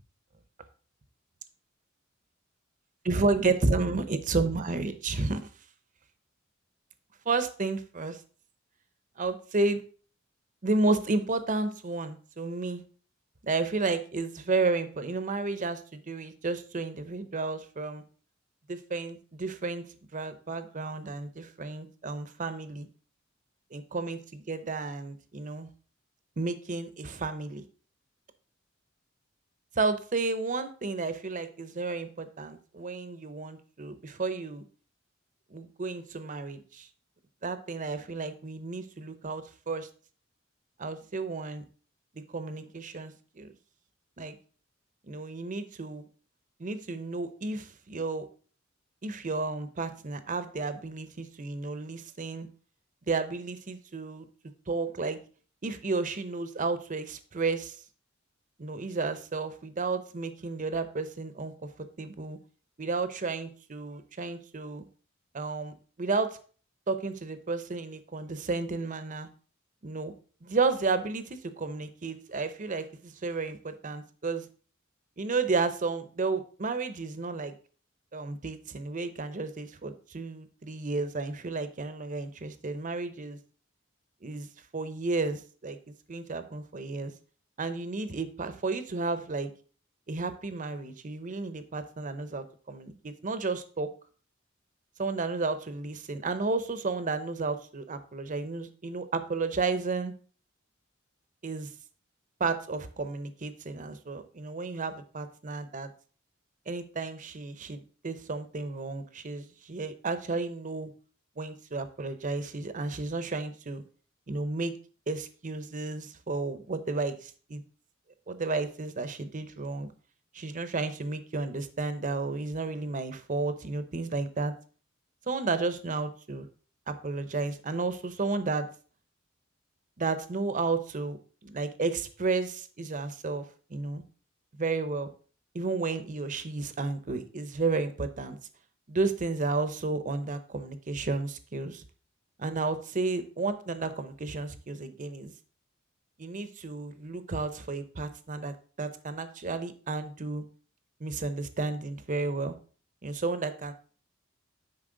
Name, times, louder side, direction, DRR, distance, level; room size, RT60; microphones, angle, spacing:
voice 1, 3.0-5.4 7.3-8.2 9.2-9.8 10.6-12.8 13.4-18.0 18.7-19.8 20.1-22.9 23.7-25.7 26.4-27.6 29.8-34.6 35.5-36.9 37.4-39.9 40.8-41.6 42.1-43.5 44.2-44.4 45.1-46.0 46.6-48.2 49.0-52.5 53.1-54.3 54.7-55.2 55.6-57.8 58.6-62.4 62.8-64.8 65.3-66.4 66.9-69.3 69.8-70.1 70.4-74.5 75.2-77.5 78.1-83.4 84.2-84.5 84.7-87.1 87.6-89.5 90.1-93.9 95.0-100.1 101.4-101.7 102.4-105.9 106.7-110.9 111.4-113.8 114.3-114.7 115.1-117.6 118.3-119.9 120.3-124.5 125.3-126.5 126.9-128.7 130.0-131.2 131.4-134.0 134.6-135.1 135.5-138.4 138.9-141.8 142.4-145.3 146.2-150.5 151.0-152.5 153.0-153.7, right 3 dB, 40° right, 11 dB, 0.7 m, -32 dB
10.0 x 4.1 x 3.8 m, 0.40 s
head